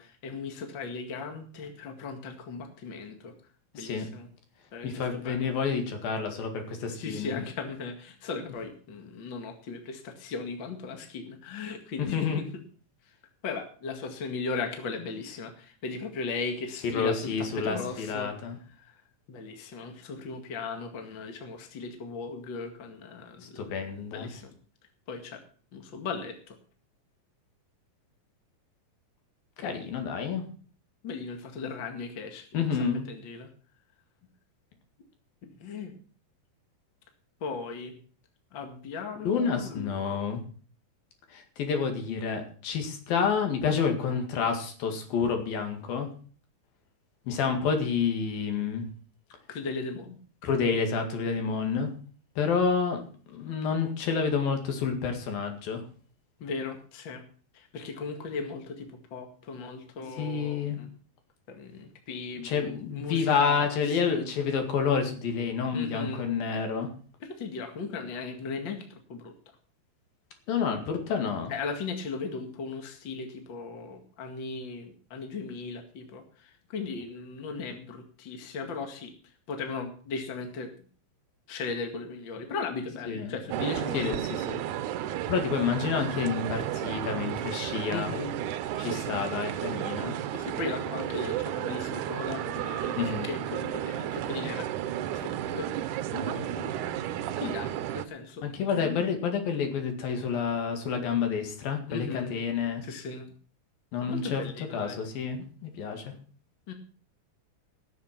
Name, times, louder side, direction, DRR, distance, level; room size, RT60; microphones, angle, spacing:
voice 1, 0.0-3.3 3.7-4.3 4.7-5.5 6.9-12.6 13.1-13.2 13.4-18.3 18.8-19.0 19.3-23.7 24.1-24.5 25.1-25.4 25.7-26.6 29.6-29.8 31.0-32.5 33.1-33.5 35.4-35.9 37.4-38.0 38.5-40.2 49.5-50.2 56.4-57.2 57.5-60.9 61.5-64.2 65.7-66.3 67.2-69.3 71.5-79.1 79.5-80.7 81.5-84.1 87.9-88.4 88.8-89.2 90.3-95.9 96.3-97.0 97.4-99.1 101.9-102.3 102.8-103.3 104.1-105.0 106.7-106.8, left 4 dB, 40° left, 5 dB, 2.2 m, -37 dB
voice 2, 3.8-4.1 4.8-7.4 12.0-12.4 16.9-18.6 23.4-24.3 29.6-30.4 32.5-33.1 39.2-40.4 41.3-46.1 47.3-48.9 50.4-51.9 52.4-53.0 53.3-55.8 60.2-60.8 62.4-66.9 70.5-71.5 83.1-83.3 83.9-84.6 85.3-88.1 88.8-90.2 93.0-93.3 96.1-96.4 98.4-102.8 103.9-104.4 104.7-106.2, left 6 dB, 75° left, 5 dB, 3.8 m, -29 dB
sound 1, 83.5-98.1, right 11 dB, 75° right, 1.9 m, -33 dB
17.5 x 7.3 x 5.9 m, 0.42 s
omnidirectional pair, 4.2 m